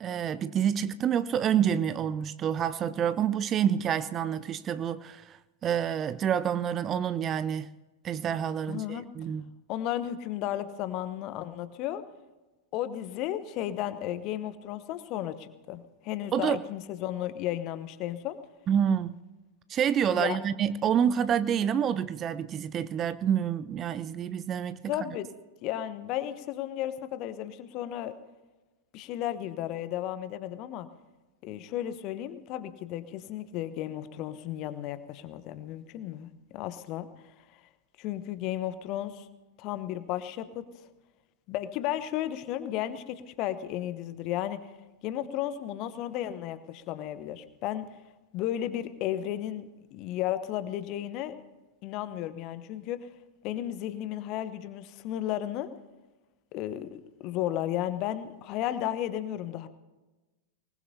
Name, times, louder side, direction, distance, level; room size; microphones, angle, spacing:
voice 1, 0.0-7.7 8.0-9.5 16.3-16.6 18.7-19.1 19.7-24.8, right 8 dB, 30° right, 0.5 m, -28 dB
voice 2, 8.7-9.1 9.7-12.0 12.7-18.4 20.1-20.4 24.9-25.3 25.6-28.1 28.9-30.9 31.4-37.1 38.0-39.3 39.6-40.6 41.5-44.6 45.0-47.8 48.3-51.3 51.8-53.1 53.4-55.7 56.5-59.7, left 12 dB, 40° left, 1.0 m, -34 dB
25.0 x 19.5 x 2.8 m
figure-of-eight pair, 90°, 0 cm